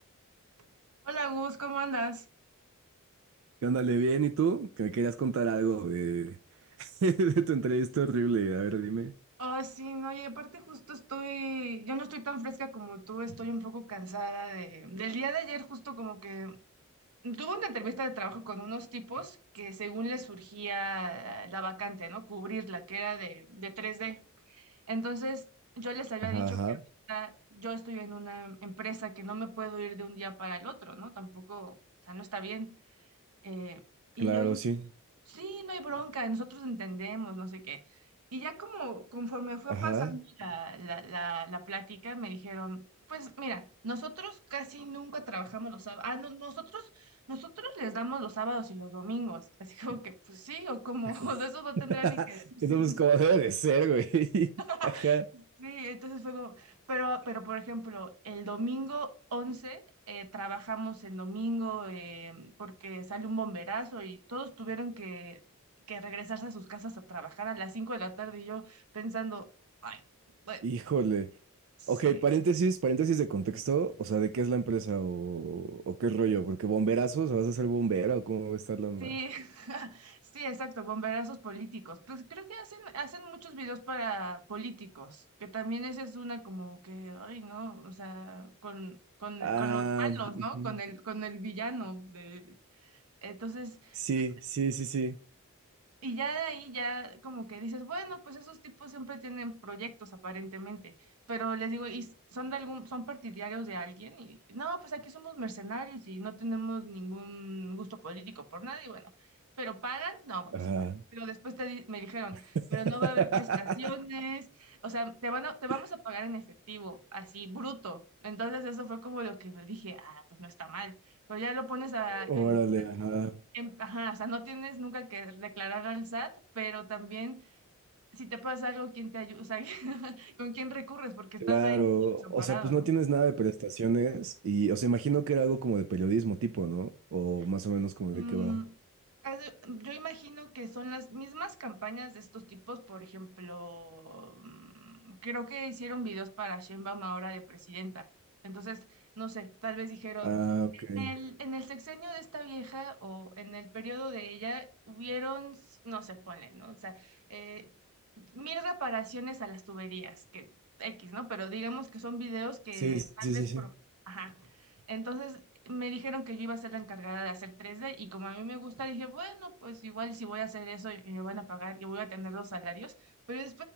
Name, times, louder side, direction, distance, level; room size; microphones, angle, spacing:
voice 1, 1.0-2.2 9.4-16.6 17.2-24.2 24.5-25.4 25.8-26.8 27.1-31.8 32.1-32.8 33.4-33.8 34.1-34.6 35.3-37.8 38.3-53.1 54.6-55.2 55.6-65.4 65.9-69.5 69.8-70.0 70.4-70.6 71.8-72.2 79.0-92.6 92.8-94.0 96.0-100.9 101.3-109.1 109.6-110.9 111.1-121.0 121.3-122.6 123.5-127.5 128.1-131.9 132.2-132.9 138.1-138.7 139.2-148.1 148.4-150.4 150.7-157.7 158.2-160.5 160.8-163.7 164.1-173.6, right 3 dB, 85° right, 1.0 m, -38 dB
voice 2, 3.6-6.4 6.8-9.1 26.3-26.8 34.2-34.8 39.7-40.2 52.0-52.3 52.6-54.5 54.8-55.2 70.6-71.3 71.9-79.1 89.4-90.2 90.5-90.7 93.9-95.2 110.5-111.0 113.2-113.8 122.1-123.4 131.4-138.6 150.2-151.1 162.8-163.6, right 6 dB, 60° right, 0.3 m, -29 dB
9.9 x 3.5 x 2.8 m
head